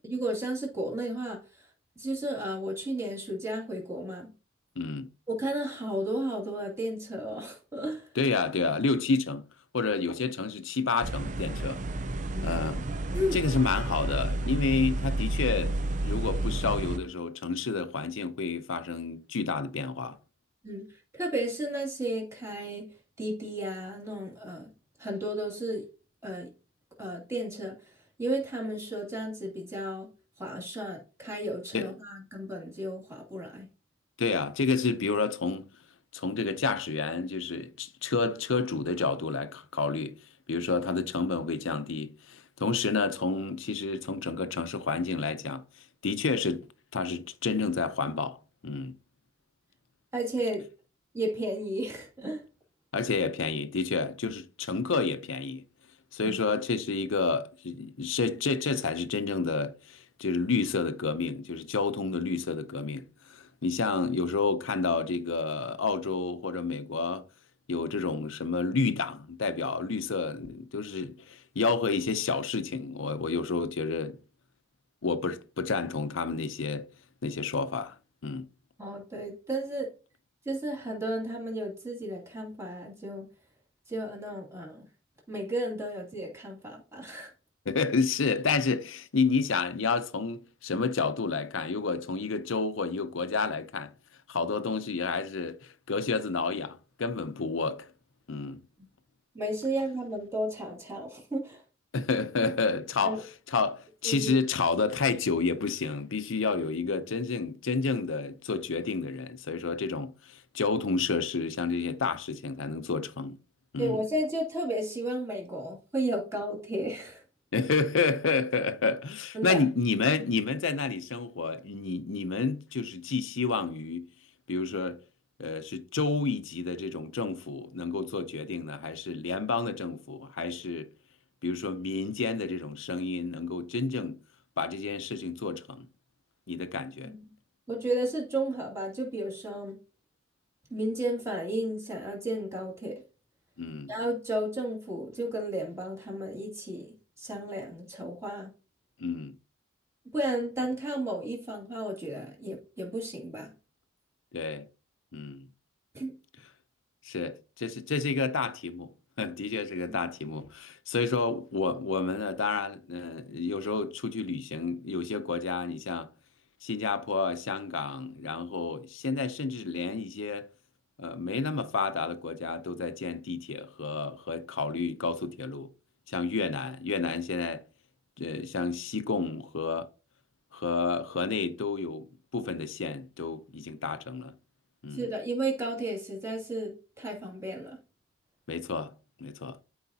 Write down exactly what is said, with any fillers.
如果像是国内的话，就是呃，我去年暑假回国嘛，嗯，我看到好多好多的电车哦。对呀，对呀，六七成，或者有些城市七八成电车，呃，这个是蛮好的，因为它的确，如果不烧油的时候，城市的环境会发生巨大的变化。嗯，特别是那些开滴滴啊，那种呃，很多都是呃呃电车，因为他们说这样子比较划算，开油车的对，话根本就划不来。对呀，这个是比如说从从这个驾驶员就是车车主的角度来考考虑，比如说它的成本会降低，同时呢，从其实从整个城市环境来讲，的确是它是真正在环保，嗯。而且也便宜。而且也便宜，的确就是乘客也便宜，所以说这是一个，这这这才是真正的就是绿色的革命，就是交通的绿色的革命。你像有时候看到这个澳洲或者美国有这种什么绿党代表绿色，都是吆喝一些小事情，我我有时候觉着我不是不赞同他们那些那些说法，嗯。哦，对，但是就是很多人他们有自己的看法啊，就就那种嗯，每个人都有自己的看法吧。是，但是你你想，你要从什么角度来看？如果从一个州或一个国家来看，好多东西还是隔靴子挠痒，根本不 work。嗯，没事让他们多吵吵。吵嗯吵，其实嗯。吵得太久也不行，必须要有一个真正真正的做决定的人。所以说，这种交通设施像这些大事情才能做成。对，我嗯。现在就特别希望美国会有高铁。真那你的。你们你们在那里生活，你你们就是寄希望于，比如说，呃，是州一级的这种政府能够做决定呢，还是联邦的政府，还是比如说民间的这种声音能够真正把这件事情做成？你的感觉？我觉得是综合吧，就比如说民间反映想要建高铁，嗯然后州政府就跟联邦他们一起商量筹划，嗯。不然单靠某一方的话，我觉得也也不行吧。对，嗯。是，这是这是一个大题目，的确是个大题目。所以说我我们呢，当然，嗯、有时候出去旅行，有些国家，你像新加坡、香港，然后现在甚至连一些呃没那么发达的国家都在建地铁和和考虑高速铁路，像越南，越南现在呃像西贡和和河内都有部分的线都已经达成了，嗯。是的，因为高铁实在是太方便了。没错，没错。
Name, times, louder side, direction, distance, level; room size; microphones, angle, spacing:
voice 1, 0.0-1.6 2.0-4.3 5.3-8.1 12.3-12.6 13.1-13.4 20.6-20.9 21.1-22.9 23.2-24.7 25.0-25.8 26.2-26.5 27.0-27.8 28.2-30.1 30.4-33.7 50.1-50.6 51.1-52.4 56.2-56.4 78.8-79.9 80.5-83.2 83.9-84.8 85.3-87.3 99.3-101.6 103.0-103.2 104.0-104.3 113.8-117.2 119.3-119.6 137.0-137.3 137.7-139.7 140.7-143.0 143.9-148.5 150.1-153.5 155.9-156.1 159.9-160.0 184.9-187.8, right 1 dB, 15° right, 2.4 m, -33 dB
voice 2, 4.8-5.1 8.2-9.5 9.7-11.8 12.4-12.8 13.3-15.7 16.0-20.2 31.7-31.9 34.2-35.7 36.1-40.1 40.5-45.6 46.0-46.7 46.9-48.4 48.6-49.0 52.9-55.6 56.1-67.2 67.7-74.2 75.0-76.9 77.2-77.9 78.2-78.5 87.7-93.9 94.3-97.9 98.3-98.6 101.9-103.2 103.5-113.4 113.7-114.0 117.5-124.1 124.5-125.0 125.4-130.9 131.4-134.2 134.6-135.9 136.5-137.1 143.6-143.9 149.0-149.4 154.3-154.7 155.1-155.5 157.0-166.1 166.6-170.5 171.0-175.7 176.1-177.6 178.2-179.9 180.5-182.1 182.3-184.3 184.8-185.1 188.5-188.9 189.2-189.6, left 4 dB, 75° left, 0.7 m, -30 dB
sound 1, 11.0-17.0, right 2 dB, 40° right, 0.5 m, -31 dB
12.0 x 4.9 x 2.8 m
head